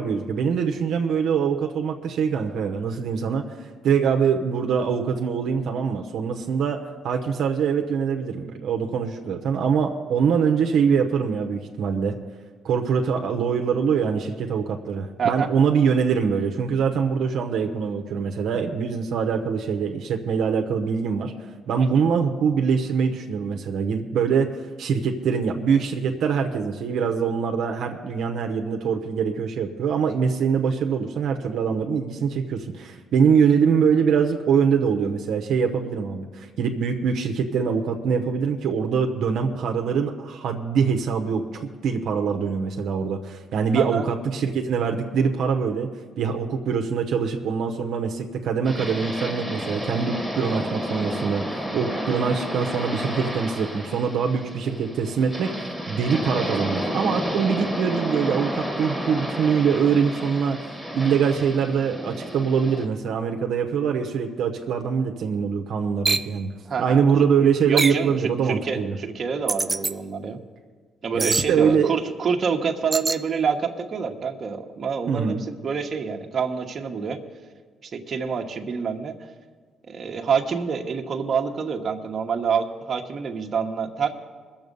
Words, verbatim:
gözüküyor. Benim de düşüncem böyle o avukat olmak da şey kanka ya, nasıl diyeyim sana? Direkt abi burada avukatım olayım, tamam mı? Sonrasında hakim savcıya evet yönelebilirim böyle. O da konuştuk zaten ama ondan önce şeyi bir yaparım ya büyük ihtimalle. Corporate lawyer'lar oluyor yani, şirket avukatları. Ben Aha. ona bir yönelirim böyle. Çünkü zaten burada şu anda ekonomi okuyorum mesela. Business'la alakalı şeyle, işletmeyle alakalı bilgim var. Ben bununla hukuku birleştirmeyi düşünüyorum mesela. Gidip böyle şirketlerin, ya büyük şirketler herkesin şeyi, biraz da onlarda her dünyanın her yerinde torpil gerekiyor, şey yapıyor. Ama mesleğinde başarılı olursan her türlü adamların ilgisini çekiyorsun. Benim yönelimim böyle birazcık o yönde de oluyor mesela. Şey yapabilirim abi. Gidip büyük büyük şirketlerin avukatlığını yapabilirim ki orada dönen paraların haddi hesabı yok. Çok deli paralar dönüyor mesela orada. Yani bir Aha. avukatlık şirketine verdikleri para böyle. Bir hukuk bürosunda çalışıp ondan sonra meslekte kademe kademe yükselmek mesela. Kendi hukuk büronu açmak sonrasında. O hukuk büronu açtıktan sonra bir şirketi temsil etmek. Sonra daha büyük bir şirket teslim etmek. Deli para kazanmak. Ama aklım bir gitmiyor değil böyle. Avukatlığı hukuku bütünüyle öğrenip sonra illegal şeyler de açıkta bulabiliriz. Mesela Amerika'da yapıyorlar ya, sürekli açıklardan millet zengin oluyor kanunlardaki yani. Ha. Aynı burada da öyle şeyler Yok, yapılabilir. Yok, Türkiye, Türkiye'de de var böyle onlar ya. Ya böyle yani şey işte öyle... kurt, kurt avukat falan diye böyle lakap takıyorlar kanka. Onların hmm. hepsi böyle şey yani, kanun açığını buluyor. İşte kelime açığı bilmem ne. E, hakim de eli kolu bağlı kalıyor kanka. Normalde ha, hakimin de vicdanına tak.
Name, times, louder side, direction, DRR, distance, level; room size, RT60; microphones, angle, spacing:
voice 1, 0.0-12.2 12.6-21.3 21.7-45.9 46.2-66.5 66.8-69.0 71.1-71.9 75.1-75.4, right 6 dB, 75° right, 3 dB, 0.9 m, -23 dB
sound 1, 48.6-62.9, equal, 10° left, 1.8 m, -31 dB
sound 2, 66.0-66.3 67.8-68.1 69.5-69.9 71.2-71.5 72.9-73.2, right 3 dB, 25° right, 0.4 m, -24 dB
voice 2, 66.7-70.4 71.0-77.2 77.8-79.1 79.9-84.1, right 6 dB, 45° right, 3 dB, 1.2 m, -27 dB
20.5 x 7.3 x 5.3 m, 1.5 s
cardioid pair, 90°, 0 cm